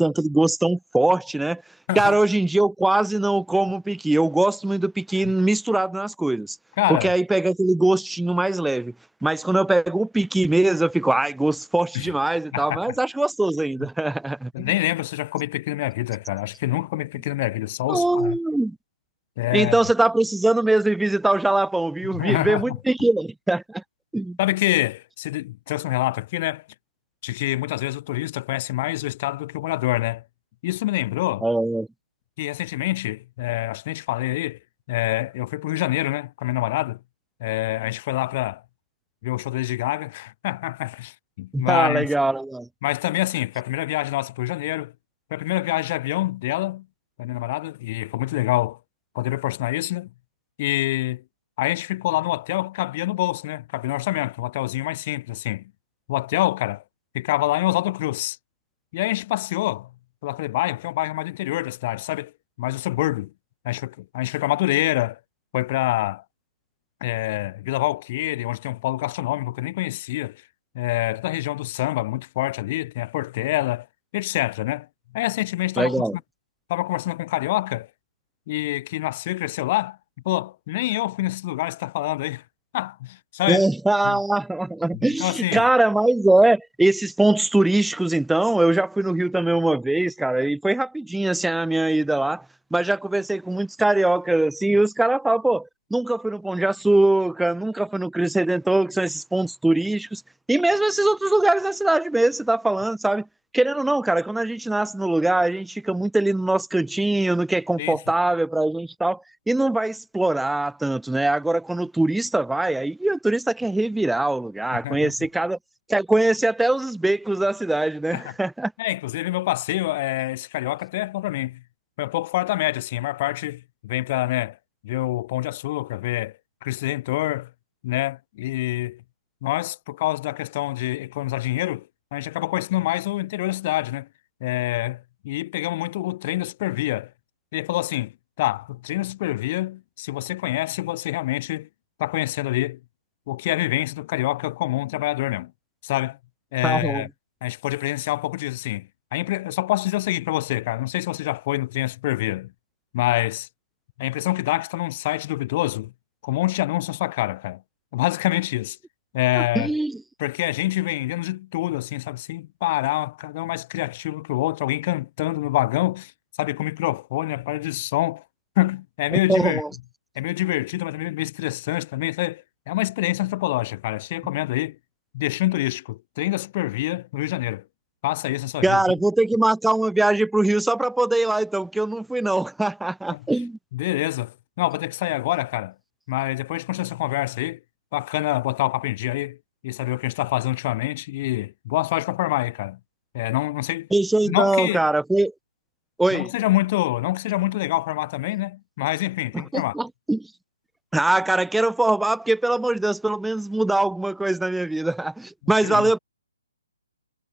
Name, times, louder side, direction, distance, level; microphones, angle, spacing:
voice 1, 0.0-1.6 1.9-6.6 6.9-8.9 9.2-14.7 17.9-18.8 19.5-23.8 24.1-24.4 31.4-31.9 41.5-42.7 75.8-76.2 83.5-92.4 92.7-100.2 100.5-103.3 103.5-115.6 115.9-118.7 146.6-147.1 159.4-160.0 169.3-169.7 178.6-183.6 193.9-195.3 196.0-196.3 199.3-200.3 200.9-206.0, right 2 dB, 5° right, 1.5 m, -22 dB
voice 2, 6.8-7.1 11.9-12.1 12.5-12.8 14.5-18.4 19.4-19.7 22.1-22.8 24.4-26.6 27.2-30.2 30.6-31.5 32.4-34.6 34.9-37.0 37.4-38.6 39.2-42.1 42.8-44.9 45.3-46.9 47.2-48.8 49.1-50.1 50.6-51.2 51.6-55.6 56.1-56.8 57.1-58.4 58.9-59.9 60.2-62.3 62.6-63.3 63.6-65.2 65.5-66.2 67.0-70.4 70.7-73.9 74.1-74.9 75.1-75.9 76.7-77.9 78.5-80.0 80.2-82.4 82.7-83.7 84.0-84.2 84.9-85.6 107.8-108.0 114.7-115.1 118.1-118.2 118.8-121.6 122.0-124.6 124.8-126.3 126.6-127.5 127.8-129.0 129.4-131.8 132.1-134.1 134.4-137.1 137.5-138.1 138.4-141.7 142.0-142.8 143.3-145.5 145.8-146.2 146.5-147.1 147.4-152.5 152.9-153.5 154.0-155.9 156.2-157.6 157.9-158.8 159.1-159.7 160.2-166.1 166.4-168.2 168.6-169.6 170.1-174.8 175.1-177.6 178.0-178.8 183.1-183.3 183.7-185.7 186.1-187.6 187.9-189.4 189.6-192.8 193.1-193.9 194.2-194.8 196.1-199.8 205.4-205.9, left 16 dB, 35° left, 3.1 m, -26 dB
hypercardioid pair, 145°, 0 cm